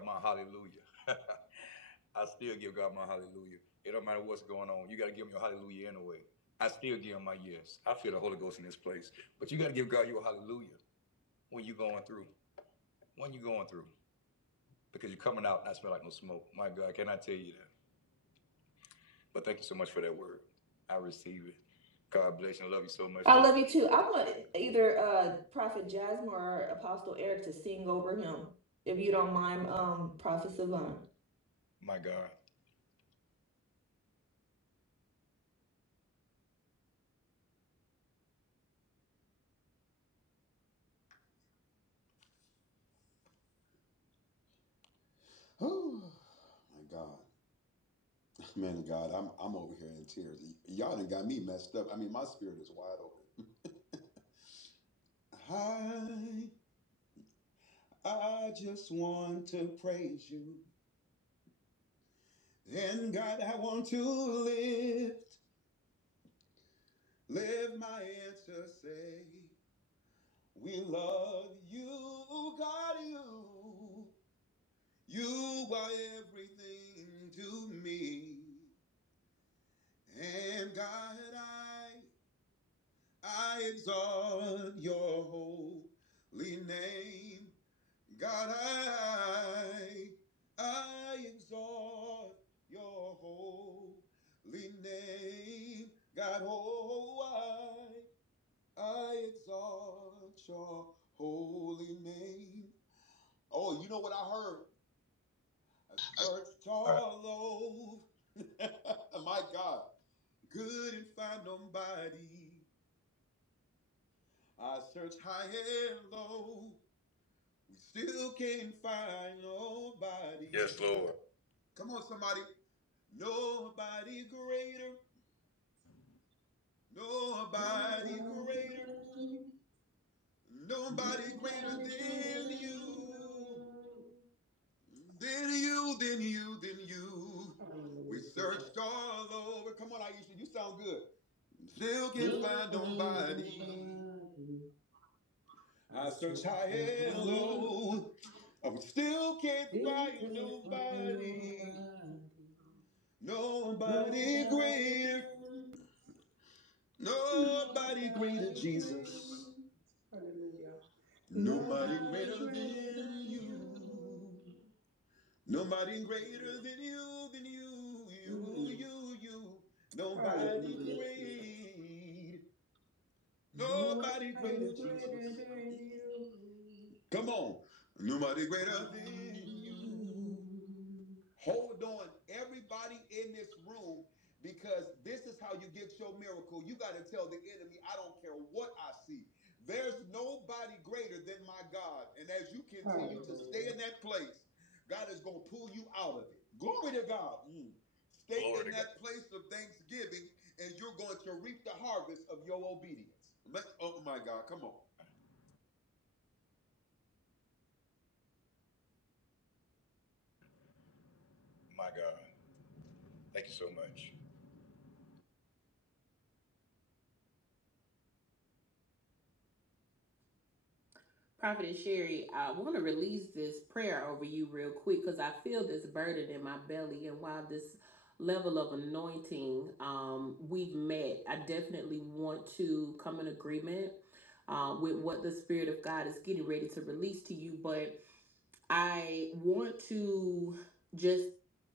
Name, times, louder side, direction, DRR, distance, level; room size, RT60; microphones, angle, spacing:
voice 1, 0.0-3.6 3.8-6.2 6.6-10.8 11.5-12.3 13.2-13.8 15.0-17.7 19.3-20.4 20.9-21.5 22.1-23.3 31.8-32.3 106.0-106.3 106.8-107.0 120.5-121.1 198.4-198.6 211.7-215.2, left 4 dB, 85° left, 11 dB, 1.2 m, -39 dB
voice 2, 23.3-28.5 28.9-31.0, right 2 dB, 30° right, 2 dB, 3.8 m, -31 dB
voice 3, 45.2-47.2 48.4-53.1 53.6-53.7 54.4-54.7 55.3-56.5 57.2-57.3 57.7-60.6 62.7-65.1 67.3-69.5 70.6-74.1 75.1-78.7 80.1-82.1 83.2-85.8 86.3-87.5 88.1-90.1 90.6-92.4 92.7-94.0 94.4-98.1 98.8-100.8 101.2-102.7 103.1-103.2 103.5-104.6 105.9-108.0 108.4-109.8 110.5-112.6 114.6-116.8 117.7-120.6 121.8-122.5 123.1-125.0 126.9-128.9 130.5-133.6 134.9-137.5 138.1-141.0 141.6-144.0 145.9-151.8 153.2-155.2 156.5-156.7 157.0-159.4 161.3-164.4 165.5-169.6 169.9-172.4 173.5-175.2 177.1-180.5 181.4-184.0 184.4-193.2 193.5-194.3 194.7-197.8 198.3-203.1 203.5-204.7, left 2 dB, 35° left, 5 dB, 2.1 m, -41 dB
voice 4, 127.6-129.5 130.9-134.3 137.6-138.6 142.2-144.7 145.9-146.4 146.7-148.0 149.7-152.5 153.8-155.8 157.3-159.7 160.1-160.8 161.3-164.2 166.3-166.5 168.2-168.8 170.1-171.3 173.5-174.1 174.3-177.0 178.7-181.2 192.8-193.7, equal, 60° right, 5 dB, 5.1 m, -42 dB
voice 5, 221.4-237.9 238.7-241.3, equal, 10° right, 1 dB, 1.9 m, -38 dB
19.5 x 18.0 x 2.7 m, 0.33 s
head